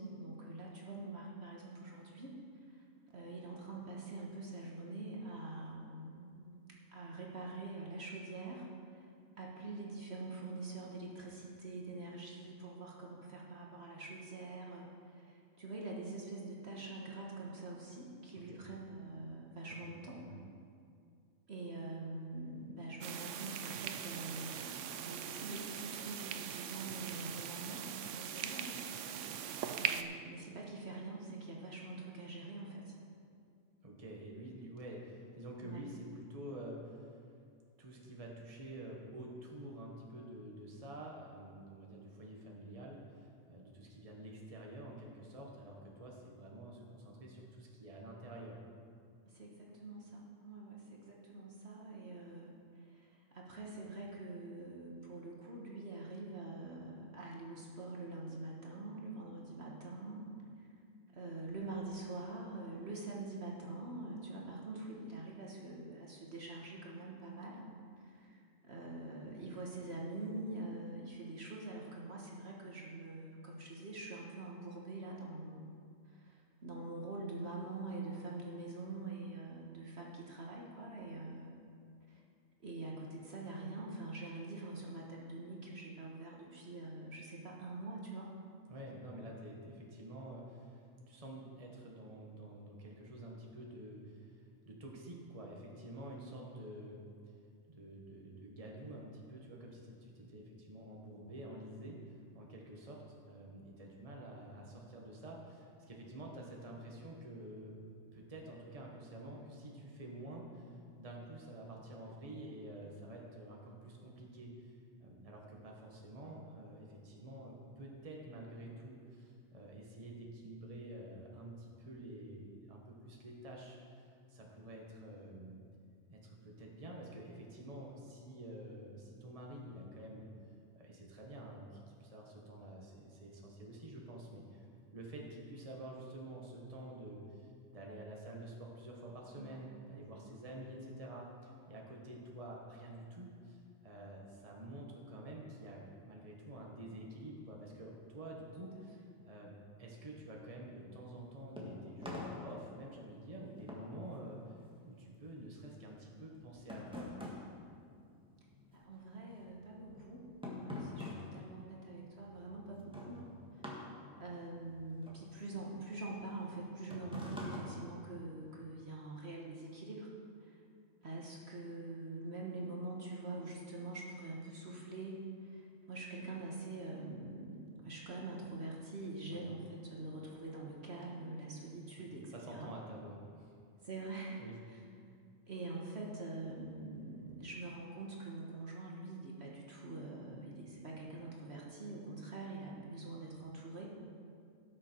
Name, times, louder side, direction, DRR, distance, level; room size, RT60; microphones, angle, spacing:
voice 1, 0.0-2.3 2.7-2.8 3.1-6.6 6.9-9.1 9.4-20.2 21.5-28.8 29.0-29.3 29.7-33.0 35.6-35.8 49.3-60.3 60.6-60.7 61.1-67.7 68.0-75.7 76.0-81.6 82.1-82.2 82.6-88.3 139.4-140.4 148.7-148.8 158.7-160.2 160.6-163.2 163.5-163.6 164.2-170.1 170.4-170.6 171.0-182.7 183.8-184.8 185.5-193.9, right 2 dB, 55° right, -2 dB, 1.6 m, -45 dB
voice 2, 19.8-20.4 33.8-37.2 37.8-48.6 88.7-94.3 94.7-97.0 97.7-102.0 102.3-103.0 103.3-107.7 108.1-125.7 126.1-130.3 130.7-134.6 134.9-157.3 179.3-179.5 182.0-183.5 184.4-184.5, right 1 dB, 25° right, -1 dB, 1.4 m, -49 dB
sound 1, 23.0-30.0, right 9 dB, 70° right, 0.9 m, -41 dB
sound 2, 151.1-158.7 159.0-168.7, left 2 dB, 5° right, 1.5 m, -47 dB
17.0 x 6.6 x 4.5 m, 2.3 s
omnidirectional pair, 1.4 m